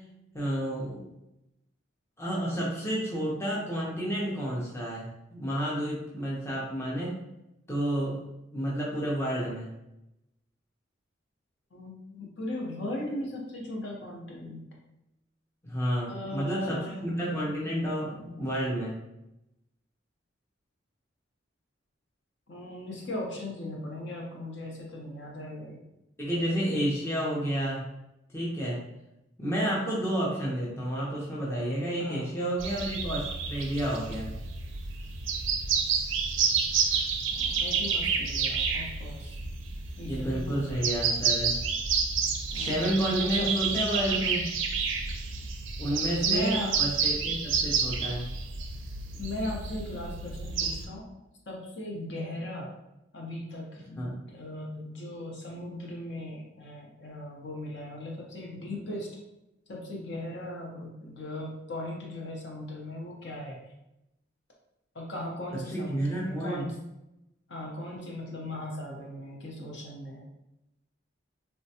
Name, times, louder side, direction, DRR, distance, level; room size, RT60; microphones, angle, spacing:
voice 1, 0.3-1.1 2.2-7.2 7.7-8.2 8.5-9.7 15.6-19.0 26.2-27.8 28.3-28.8 29.4-34.3 40.0-41.5 42.5-44.5 45.8-48.3 54.0-54.2 65.5-66.7, equal, 15° left, -5 dB, 0.5 m, -30 dB
voice 2, 11.7-14.6 16.1-17.0 22.5-25.8 32.0-32.3 37.3-39.4 40.0-41.0 42.5-42.9 43.2-43.5 45.8-46.7 49.2-51.1 51.5-52.7 53.1-59.1 59.7-63.6 64.9-66.7 67.5-70.2, left 1 dB, 60° left, -2 dB, 0.7 m, -38 dB
sound 1, 32.6-50.9, right 5 dB, 75° right, 0.4 m, -30 dB
3.3 x 2.1 x 2.7 m, 0.88 s
head